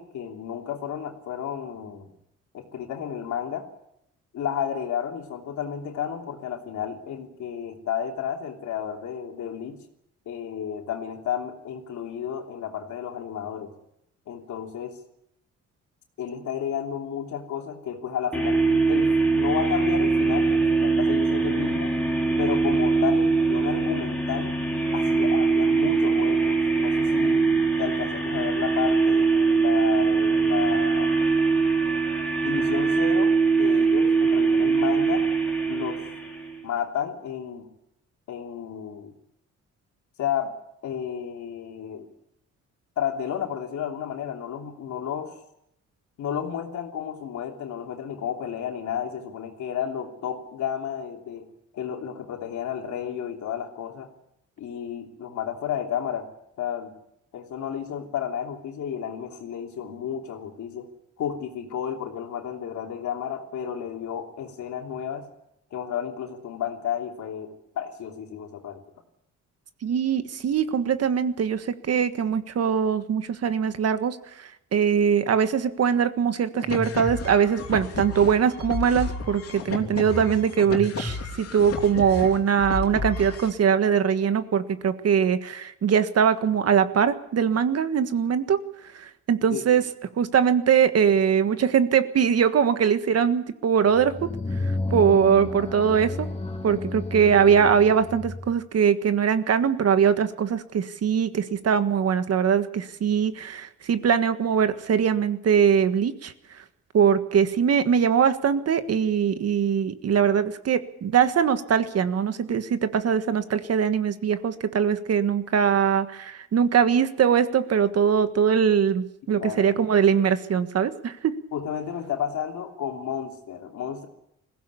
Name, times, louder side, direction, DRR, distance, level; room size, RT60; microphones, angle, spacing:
voice 1, 0.0-2.1 2.5-3.7 4.3-9.8 10.2-13.7 14.3-15.0 16.2-21.9 22.4-24.5 24.9-31.1 32.4-35.3 35.7-36.0 36.6-37.7 38.3-39.1 40.2-40.5 40.8-42.1 43.0-45.3 46.2-51.5 51.7-54.1 54.6-56.3 56.6-56.9 57.3-60.9 61.2-65.3 65.7-68.8 89.5-89.6 119.4-119.7 121.5-124.1, left 8 dB, 75° left, 3 dB, 3.2 m, -32 dB
sound 1, 18.3-36.6, right 4 dB, 5° left, 3.5 m, -22 dB
voice 2, 69.8-88.6 88.9-89.8 90.2-94.3 94.9-96.3 96.6-106.3 106.9-121.3, right 7 dB, 55° right, 11 dB, 1.5 m, -22 dB
sound 2, 76.6-83.5, left 4 dB, 50° left, 3.4 m, -33 dB
Thoughtful Atmospheric Rapid Intro, 93.9-98.5, left 2 dB, 20° left, 3.1 m, -32 dB
20.5 x 16.0 x 8.5 m, 0.79 s
cardioid pair, 90°, 30 cm